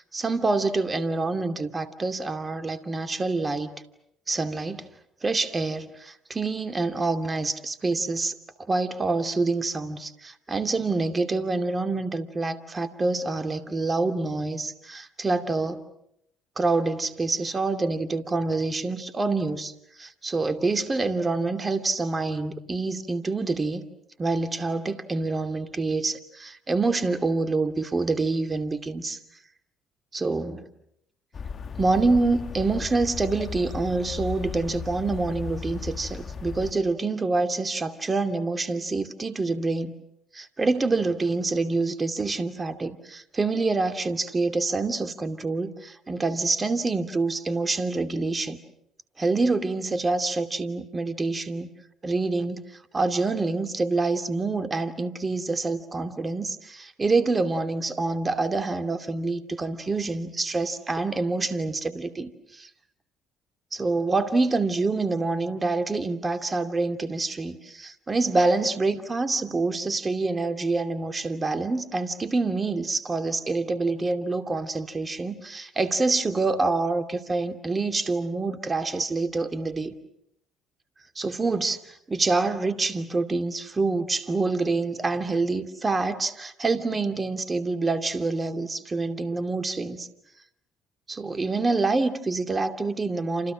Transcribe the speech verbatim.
Some positive environmental factors are like natural light, sunlight, fresh air, clean and organized spaces, quiet or soothing sounds. And some negative environmental flag factors are like loud noise, clutter, crowded spaces, or the negative conversations or news. So, a peaceful environment helps the mind ease into the day, while a chaotic environment creates emotional overload before the day even begins. So, morning emotional stability also depends upon the morning routines itself because the routine provides a structure and emotional safety to the brain. Predictable routines reduce decision fatigue, familiar actions create a sense of control, and consistency improves emotional regulation. Healthy routines such as stretching, meditation, reading, or journaling stabilize mood and increase the self confidence. Irregular mornings, on the other hand, often lead to confusion, stress, and emotional instability. So, what we consume in the morning directly impacts our brain chemistry. One is balanced breakfast supports the steady energy and emotional balance, and skipping meals causes irritability and low concentration. Excess sugar or caffeine leads to mood crashes later in the day. So, foods which are rich in proteins, fruits, whole grains, and healthy fats help maintain stable blood sugar levels, preventing the mood swings. So, even a light physical activity in the morning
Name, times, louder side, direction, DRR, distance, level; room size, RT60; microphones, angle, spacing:
voice 1, 0.0-3.7 4.3-4.8 5.2-8.3 8.7-15.8 16.6-23.8 24.2-29.2 30.1-30.7 31.8-39.9 40.3-48.6 49.2-51.7 52.0-52.6 52.9-62.7 63.7-79.9 81.2-81.8 82.1-90.1 91.1-93.5, right 3 dB, 30° right, 8 dB, 2.6 m, -26 dB
sound 1, 31.3-36.7, left 6 dB, 50° left, 2.0 m, -36 dB
29.0 x 28.0 x 6.3 m, 0.75 s
hypercardioid pair, 60°, 0 cm